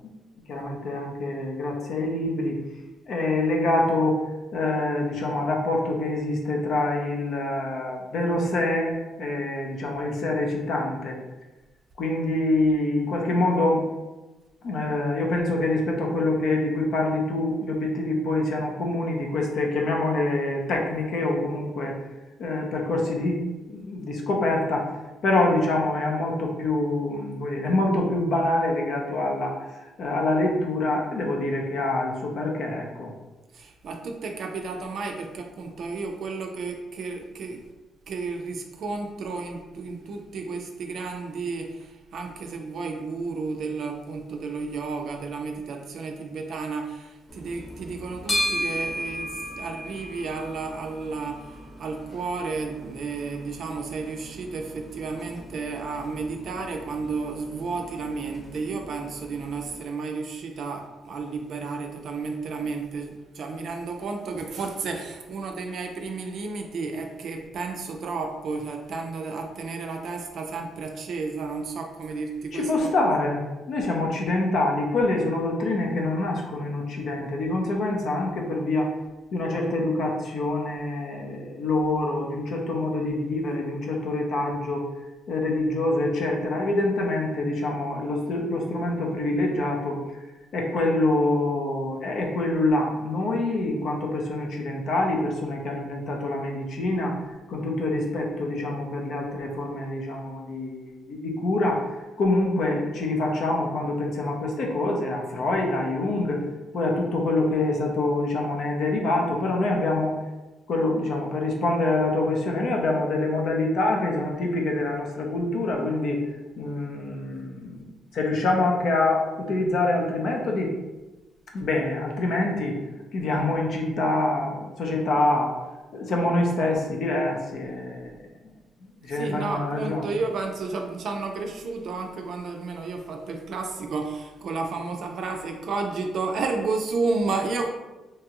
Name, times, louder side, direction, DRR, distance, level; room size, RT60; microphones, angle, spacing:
voice 1, 0.5-2.6 3.1-4.2 4.5-11.2 12.0-13.8 14.6-22.0 22.4-24.9 25.2-33.1 72.5-78.9 79.3-84.9 85.3-90.0 90.5-97.2 97.5-106.4 106.7-110.1 110.7-116.2 116.6-117.8 118.1-120.7 121.5-122.8 123.1-125.5 125.9-128.2 128.8-130.1, left 2 dB, 65° left, 0 dB, 0.6 m, -25 dB
voice 2, 33.5-37.6 38.1-72.9 129.1-137.7, right 4 dB, 65° right, 3 dB, 0.4 m, -32 dB
sound 1, 47.3-59.8, equal, 30° left, 0.7 m, -36 dB
2.9 x 2.3 x 2.8 m, 1.1 s
cardioid pair, 90°, 0 cm